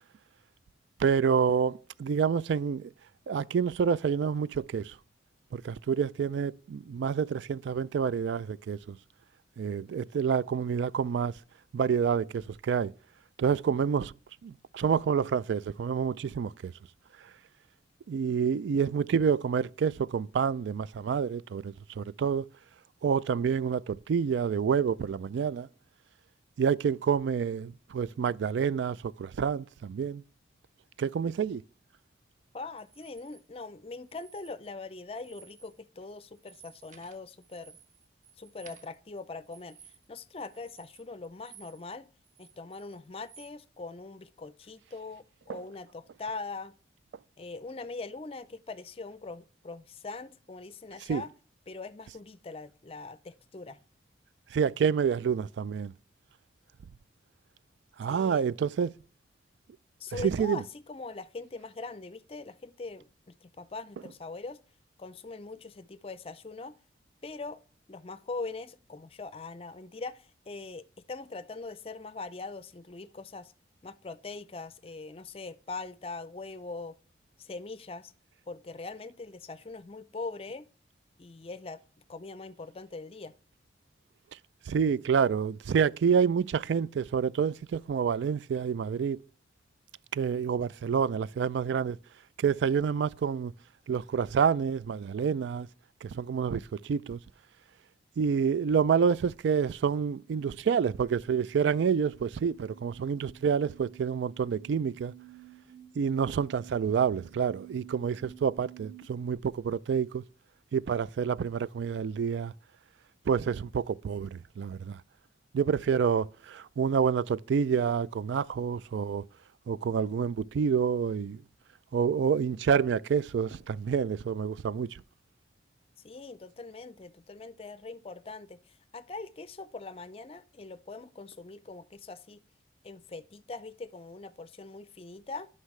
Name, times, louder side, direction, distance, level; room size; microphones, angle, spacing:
voice 1, 1.0-2.9 3.3-5.0 5.5-9.0 9.6-11.3 11.7-12.9 13.4-14.1 14.4-16.7 18.1-22.5 23.0-25.7 26.6-30.2 31.0-31.6 45.5-45.6 51.1-51.2 54.5-55.9 58.0-58.9 60.1-60.6 84.7-89.2 90.1-92.0 92.4-93.5 93.9-95.7 96.0-97.2 98.2-105.1 106.0-110.2 110.7-112.5 113.3-115.0 115.5-119.2 119.7-121.4 121.9-125.0, right 7 dB, 80° right, 0.3 m, -28 dB
voice 2, 32.5-37.8 38.4-42.1 42.4-46.8 47.4-51.3 51.7-53.8 58.1-58.4 60.0-64.6 65.0-66.7 67.2-67.6 67.9-73.5 73.8-77.0 77.4-78.1 78.5-80.7 81.2-81.8 82.1-83.3 126.0-132.4 132.8-135.5, left 3 dB, 30° left, 0.4 m, -42 dB
sound 1, 32.8-33.4 34.0-34.8 35.1-35.8 36.1-41.9 42.2-43.5, right 7 dB, 45° right, 1.1 m, -56 dB
sound 2, 101.0-109.0, right 14 dB, 10° right, 0.7 m, -53 dB
11.5 x 5.5 x 3.2 m
head